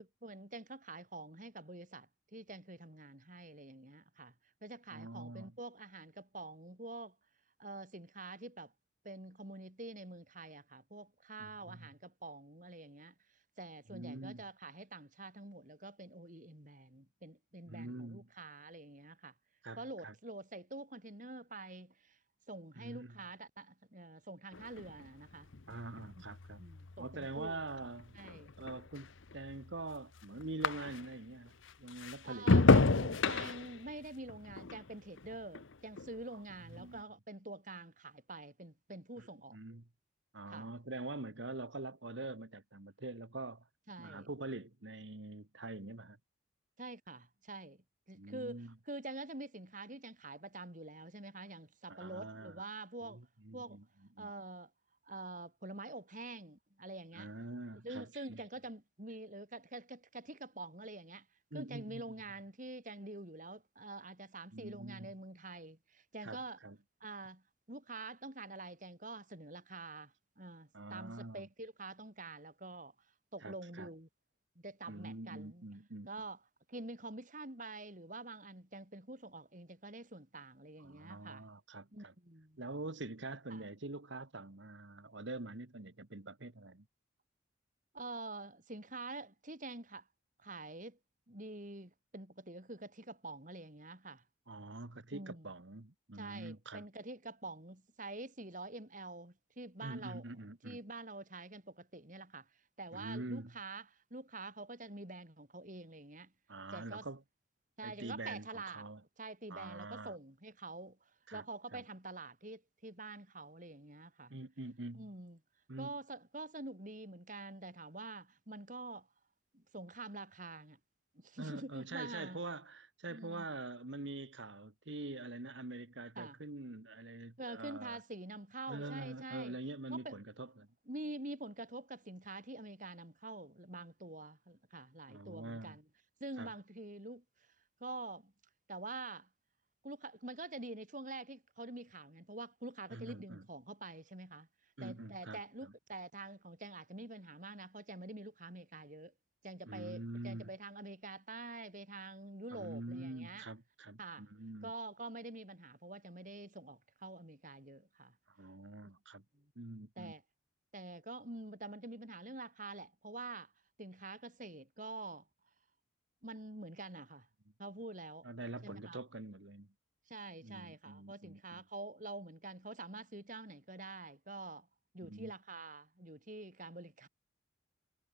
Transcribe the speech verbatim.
เหมือนแจงก็ขายของให้กับบริษัทที่แจงเคยทำงานให้อะไรอย่างเงี้ยค่ะก็จะอ๋ขายของเป็นพอวกอาหารกระป๋องพวกเอ่อสินค้าที่แบบเป็นคอมมูนิตีในเมืองไทยอะค่ะพวกอืข้าวอาหารกมระป๋องอะไรอย่างเงี้ยแต่อืส่วนใหญ่ก็จะมขายให้ต่างชาติทั้งหมดแล้วก็เป็น โอ อี เอ็ม แบรนด์เป็นเป็นอืแบรนด์ของลูกมค้าอะไรอย่างเงี้ยค่ะครับก็โหลดโหลครับดใส่ตู้คอนเทนเนอร์ไปส่งอืให้ลูกค้ามตะเอ่อส่งทางท่าเรือน่ะนะคะอ่าอ่าครับครับอืมอ๋อส่งเป็นตู้แสดงว่าใช่ เออคุณแจงก็เหมือนมีโรงงานอะไรอย่างเงี้ยครับโรงงานรับผเอ่ลิตอแจงไม่ได้มีโรงงานแจงเป็นเทรดเดอร์แจงซื้อโรงงานแล้วก็เป็นตัวกลางขายไปเป็นเป็นผู้ส่งออกอืมอ๋อค่ะแสดงว่าเหมือนกับเราก็รับออเดอร์มาจากต่างประเทศแล้วก็ใช่มาหาผู้ผลิตในไทยอย่างเงี้ยป่ะฮะใช่ค่ะใช่อืคือมคือแจงก็จะมีสินค้าที่แจงขายประจำอยู่แล้วใช่ไหมคะอย่างสัอ่บปะรดหรือาว่าพวกอืมอืพวกมอืมอืมเอ่อืมอเอ่อผลไม้อบแห้งอะไรอย่างเงี้อ่ายคซึ่งรับซึ่งแจงก็จะมีหรือกะกะกะกะทิกระป๋องอะไรอย่างเงี้ยอืมซึ่งแจงมีโรงอืมอืมงานที่แจงดีลอยู่แล้วเอ่ออาจจะอืสามถึงสี่โรงงานในมเมืองไทยแจครับงก็ครับอ่าลูกค้าต้องการอะไรแจงก็เสนอราคาอ่าอ๋ตามสเปกอที่ลูกค้าต้องการแล้วก็ตกครับครับลงดีลได้อืจับแมตช์กัน มอืมอืมอืมก็กินเป็นคอมมิชชั่นไปหรือว่าบางอันแจงเป็นผู้ส่งออกเองแจงก็ได้ส่วนต่างอะไรออ๋อย่างเงี้ยค่ะครับอืครับมแล้วสินค้าส่วนใหญ่ค่ะที่ลูกค้าสั่งมาออเดอร์มานี่ส่วนใหญ่จะเป็นประเภทอะไรเอ่อสินค้าที่แจงขาขายดีเป็นปกติก็คือกะทิกระป๋องอะไรอย่างเงี้ยค่ะอ๋อกะทิกอืมระป๋องอืใช่มครับเป็นกะทิกระป๋องไซส์สี่ร้อยมลที่อืบ้านเรามอืมอืมอืมอืที่มบ้านเราใช้กันปกติเนี่ยแหละค่ะแต่อืว่าลูกค้ามลูกค้าเขาก็จะมีแบรนด์ของเขาเองอะไรอย่างเงี้ยอ่าแจงก็เราก็ใช่ไปตีแบรแจงก็แปะฉลากนด์ของเขาใช่ตีอ๋อแบรนด์แล้วก็ส่งให้เขาครับแล้วเขาก็ครับไปทำตลาดที่ที่บ้านเขาอะไรอย่างเงี้ยค่ะ อืมอืมอืมอืมอืมก็สก็สนุกดีเหมือนกันแต่ถามว่ามันก็สงครามราคาอ่ะ เออเออใช่ ว่าใช่เพราะว่าใช่อืมเพราะว่ามันมีข่าวที่อะไรนะอเมริกาจะค่ะ ขึ้นอะไรเพื่อเอ่อขึ้นภาษีนำเข้าเออใช่ใช่เอออะไรเงี้ยมันก็เป็นมีผลกระทบกันมีมีผลกระทบกับสินค้าที่อเมริกานำเข้าบางตัวค่ะหลาอ๋ยตัวเหมือนกันอซึ่งครับบางทีลูกก็แต่ว่าลูกค้ามันก็จะดีในช่วงแรกที่เขาจะมีข่าวงั้นเพราะว่าลูกค้าอืก็จะรีบดึงมอืมอืมของเข้าไปใช่ไหมคะแต่อืมอืมแต่ครับแต่ลูกครับแต่ทางของแจงอาจจะไม่มีปัญหามากนะเพราะแจงไม่ได้มีลูกค้าอเมริกาเยอะแจงจะอืไปแจงจะไปมทางอเมริกาใต้ไปทางยุอืโรปอะไรอย่างมเงี้ยครับครับค่ะ อืมก็ก็ไม่ได้มีปัญหาเพราะว่าจะไม่ได้ส่งออกเข้าอเมริกาเยอะค่ะอ๋อครับอืมอืแต่มแต่ก็อืมแต่มันจะมีปัญหาเรื่องราคาแหละเพราะว่าสินค้าเกษตรก็มันเหมือนกันอะค่ะเขาพูดแล้วก็ได้รับใช่ไหมคะผลกระทบกันหมดเลยใช่อืใช่มอืมค่ะเพราะสินค้าอืมอืมเขาเราเหมือนกันเขาสามารถซื้อเจ้าไหนก็ได้ก็อยู่อืม ที่ราคาอยู่ที่การบริการ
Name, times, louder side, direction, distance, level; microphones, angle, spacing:
voice 1, 0.0-4.3 4.6-7.2 7.6-8.7 9.0-13.1 13.6-19.3 19.8-22.2 22.5-25.5 26.6-27.6 28.1-28.5 32.2-39.6 40.5-40.7 43.9-44.3 46.8-53.2 53.5-53.8 54.2-54.7 55.1-57.3 57.8-61.3 61.5-66.6 67.0-67.4 67.7-72.9 73.3-74.1 74.6-75.6 76.1-76.4 76.7-81.5 81.9-82.6 83.5-83.6 87.9-90.1 90.4-91.0 91.3-94.2 95.1-95.5 96.1-100.3 100.6-102.5 102.8-106.3 106.7-107.0 107.8-108.9 109.2-111.0 111.3-114.3 114.9-115.4 115.8-119.1 119.5-120.8 121.1-122.4 123.1-123.5 126.2-126.4 127.4-129.6 129.9-130.2 130.9-135.8 136.2-137.2 137.8-138.3 138.7-139.3 139.8-144.5 144.8-149.1 149.4-153.5 154.0-154.3 154.6-158.2 159.3-159.5 160.0-160.2 160.7-163.5 163.8-165.2 166.2-167.3 167.6-168.3 168.6-169.0 170.1-174.7 174.9-177.1, right 2 dB, 40° right, 4.2 m, -47 dB
voice 2, 4.9-5.5 11.4-11.9 13.9-14.4 17.7-18.3 19.6-20.1 22.7-23.2 25.7-26.6 27.0-28.2 28.6-31.5 31.8-32.7 36.7-37.0 39.2-39.8 40.3-43.7 44.0-46.2 48.1-48.7 51.9-52.6 53.0-53.8 54.2-54.3 57.1-58.4 61.5-62.1 64.5-65.1 66.2-66.8 70.7-71.5 73.4-73.9 74.9-76.1 80.8-82.1 82.6-86.8 94.5-96.9 99.8-100.8 102.9-103.5 106.5-107.2 107.8-108.5 108.7-109.0 109.5-110.2 111.3-111.4 111.7-111.8 114.3-115.1 115.7-115.9 121.4-128.0 128.7-130.7 135.1-135.8 136.4-136.5 142.9-143.4 144.8-145.7 149.6-150.5 152.5-154.7 158.3-159.2 159.5-160.1 168.2-169.7 170.4-171.6 175.0-175.3, right 2 dB, 65° right, 1.6 m, -45 dB
sound 1, 24.5-31.3 31.6-36.2 36.5-37.0, left 3 dB, 75° left, 0.9 m, -33 dB
head